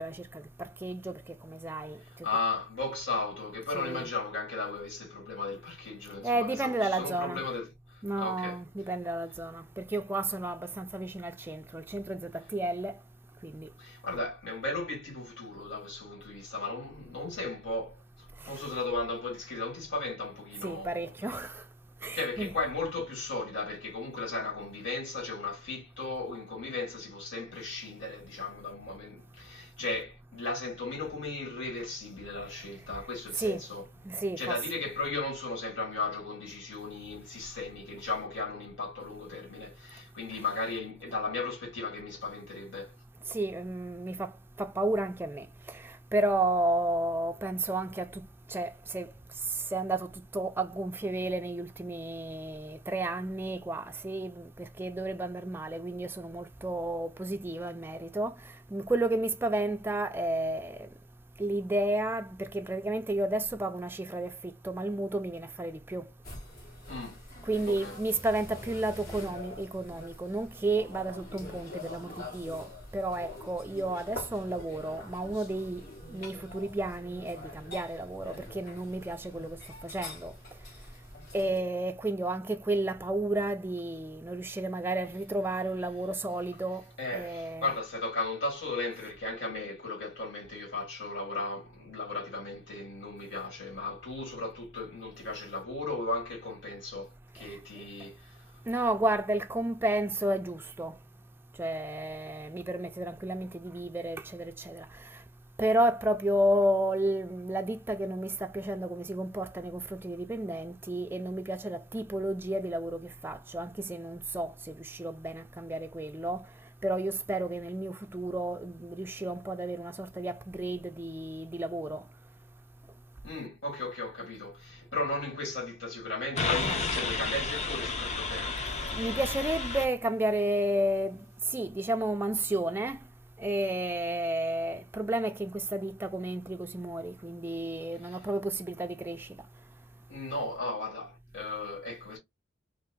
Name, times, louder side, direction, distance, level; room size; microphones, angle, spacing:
voice 1, 0.0-2.3 3.7-4.1 6.2-7.4 8.0-13.0 13.4-13.7 18.4-18.6 20.6-21.6 22.0-22.5 33.4-33.6 34.0-34.6 43.3-44.3 44.6-49.1 49.7-58.3 58.7-60.9 61.4-66.0 67.4-80.3 81.3-86.8 87.1-87.7 97.8-97.9 98.7-101.0 101.6-104.9 105.1-105.2 105.6-116.5 116.8-122.0 126.6-126.9 128.9-131.2 131.5-133.0 133.4-139.3, right 1 dB, 10° right, 0.3 m, -32 dB
voice 2, 2.2-8.6 13.8-21.1 22.1-33.8 34.4-42.9 66.9-67.2 67.6-67.9 87.0-98.4 123.2-128.6 138.0-138.2 140.1-142.2, left 3 dB, 70° left, 2.2 m, -36 dB
sound 1, 66.2-81.6, left 2 dB, 50° left, 1.5 m, -45 dB
sound 2, 126.4-129.9, left 4 dB, 35° left, 0.6 m, -32 dB
2.6 x 2.6 x 3.6 m
head